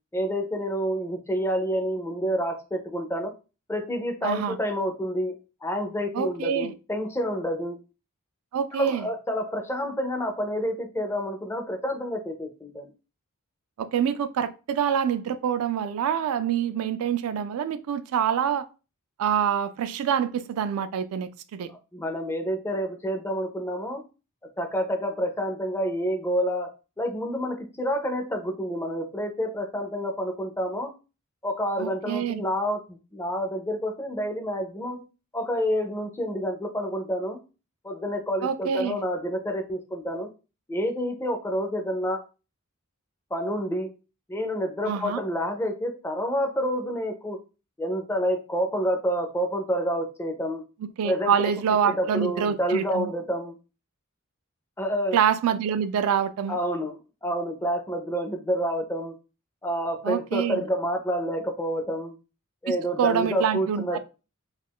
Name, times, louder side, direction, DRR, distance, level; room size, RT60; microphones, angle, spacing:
voice 1, 0.1-3.3 3.7-7.8 8.7-12.9 21.7-24.0 24.6-26.7 27.0-30.9 31.4-35.0 35.3-37.4 37.8-40.3 40.7-42.2 43.3-43.9 44.3-47.4 47.8-50.6 51.0-51.3 51.8-53.5 54.8-55.2 56.5-59.1 59.6-62.2 62.6-64.0, equal, 10° left, 5 dB, 0.4 m, -28 dB
voice 2, 4.2-4.6 6.1-6.7 8.5-9.1 13.8-18.6 19.2-21.7 31.8-32.4 38.4-39.0 44.9-45.2 51.0-53.1 55.1-56.6 60.0-60.7 62.7-64.0, right 8 dB, 75° right, 12 dB, 0.3 m, -26 dB
2.3 x 2.3 x 3.5 m, 0.31 s
head